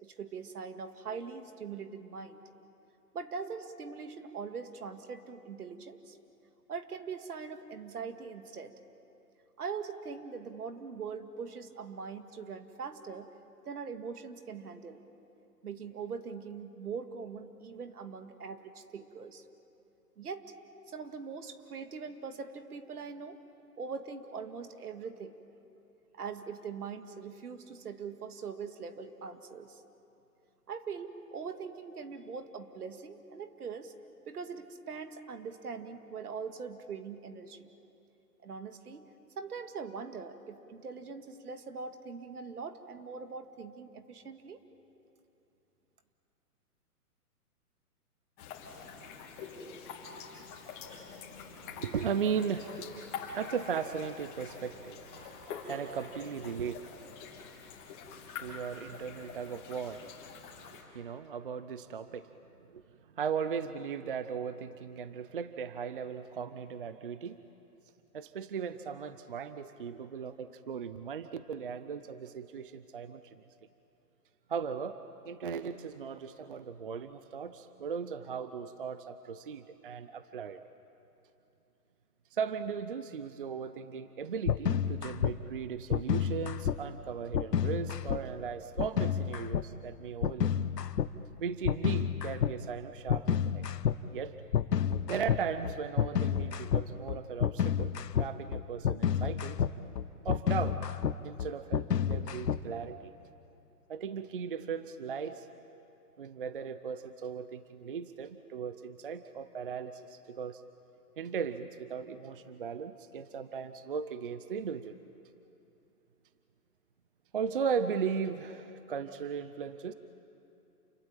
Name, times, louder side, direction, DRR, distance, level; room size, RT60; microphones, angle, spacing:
voice 1, 0.0-2.4 3.1-6.2 6.7-8.7 9.6-13.3 13.7-15.0 15.6-19.4 20.2-20.5 20.9-23.4 23.8-25.3 26.1-29.8 30.7-33.9 34.3-37.7 38.4-39.1 39.4-44.6, right 5 dB, 70° right, 8 dB, 2.2 m, -42 dB
sound 1, 48.4-60.8, left 5 dB, 20° left, 3.0 m, -46 dB
voice 2, 51.5-56.8 58.4-60.0 60.9-62.8 63.1-67.4 68.1-73.4 74.5-80.6 82.3-90.5 91.4-93.6 94.1-94.4 95.1-99.6 100.2-100.8 101.2-103.1 103.9-105.5 106.2-110.6 111.2-114.9 117.3-119.9, right 6 dB, 35° right, 12 dB, 0.6 m, -37 dB
sound 2, 84.5-85.3 85.9-86.8 87.3-88.2 88.8-89.6 90.2-91.1 91.6-92.5 93.1-94.0 94.5-102.9, left 8 dB, 90° left, 1.1 m, -30 dB
29.0 x 22.0 x 9.0 m, 2.8 s
hypercardioid pair, 160°, 47 cm